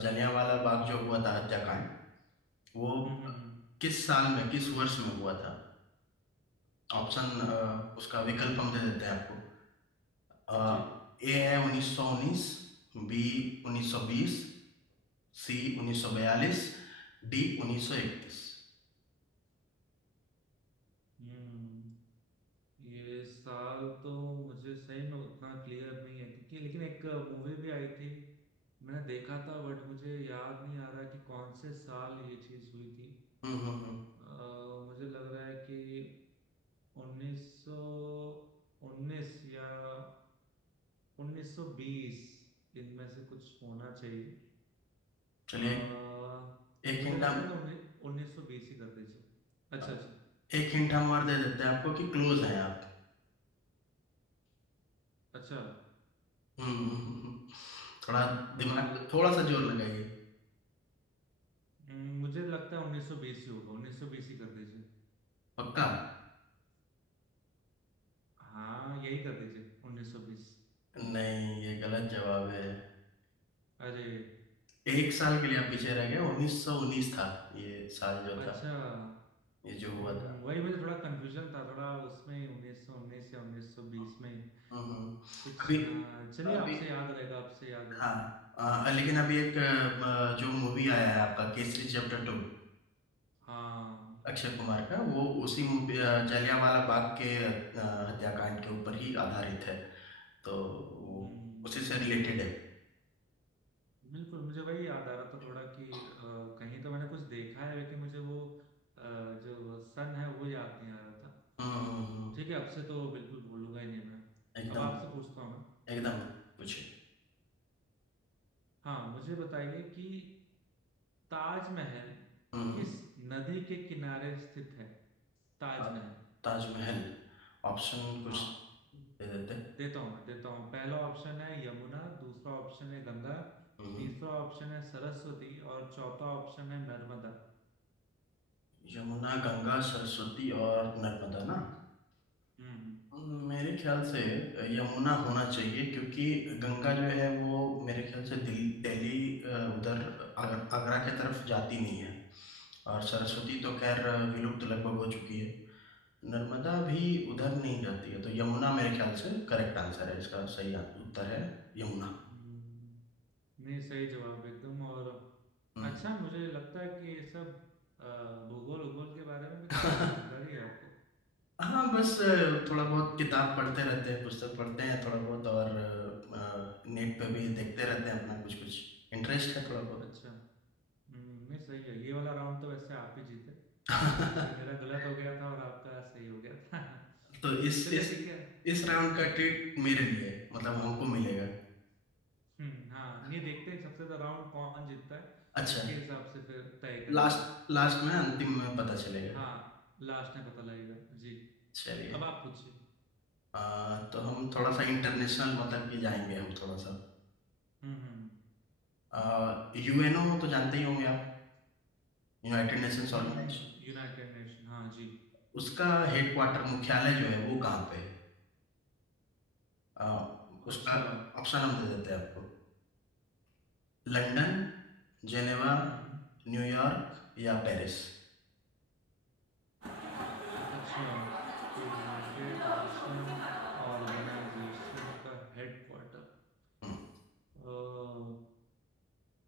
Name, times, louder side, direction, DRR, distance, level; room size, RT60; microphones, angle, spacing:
voice 1, 0.0-1.8 2.7-3.1 3.8-5.5 6.9-9.2 10.5-10.8 11.2-12.6 12.9-14.5 15.3-18.6 33.4-34.0 45.5-45.8 46.8-47.4 50.5-52.7 56.6-58.8 59.1-60.1 65.6-66.0 70.9-72.8 74.9-78.4 79.6-80.3 84.7-85.8 86.5-86.8 87.9-88.3 88.6-92.4 94.2-101.3 101.6-102.5 105.9-106.0 111.6-112.3 114.5-114.9 115.9-116.3 116.6-116.8 122.5-122.9 125.8-125.9 126.4-127.1 127.6-128.5 129.2-129.6 133.8-134.1 138.8-141.7 143.1-155.5 155.8-155.9 156.2-161.5 161.7-162.1 165.8-165.9 169.7-170.1 170.5-170.7 171.6-178.8 179.1-180.0 183.9-184.4 185.0-185.1 187.3-188.1 188.6-191.5 195.5-195.9 197.1-197.4 197.7-199.4 201.7-202.1 203.5-206.9 209.1-211.2 212.4-213.6 215.5-218.1 220.0-220.2 220.7-221.0 221.4-222.4 224.1-224.6 225.2-225.9 226.5-227.0 227.4-228.1 236.8-237.0, left 3 dB, 75° left, 2 dB, 0.5 m, -33 dB
voice 2, 3.0-3.7 7.3-8.1 10.6-10.9 21.2-21.9 22.8-28.3 28.8-33.1 34.2-36.1 36.9-38.4 38.8-40.1 41.2-42.4 42.7-44.4 45.5-46.5 47.0-49.3 49.7-50.2 55.3-55.7 58.5-59.0 61.8-64.8 68.4-70.5 73.8-74.3 78.4-79.2 79.9-84.8 85.4-88.3 93.4-94.3 96.0-96.5 101.1-101.9 104.0-108.5 109.0-111.3 112.3-114.2 114.7-115.6 118.8-120.3 121.3-122.2 122.7-124.9 125.6-126.2 128.1-128.6 129.8-133.5 134.0-137.4 142.6-143.0 153.2-153.9 162.1-163.0 163.6-165.2 165.8-167.6 168.0-170.9 177.2-177.8 180.1-180.4 181.1-183.6 184.3-187.0 187.8-188.4 189.2-189.4 192.6-195.3 195.7-197.4 199.3-199.7 200.0-201.4 202.1-202.8 207.8-208.3 213.1-215.1 220.6-221.2 225.8-226.2 230.6-231.4 231.7-236.2 237.5-238.3, right 3 dB, 60° right, 3 dB, 0.4 m, -43 dB
sound 1, 229.8-235.2, equal, 85° right, 0.7 m, -40 dB
5.7 x 2.1 x 2.4 m, 0.84 s
head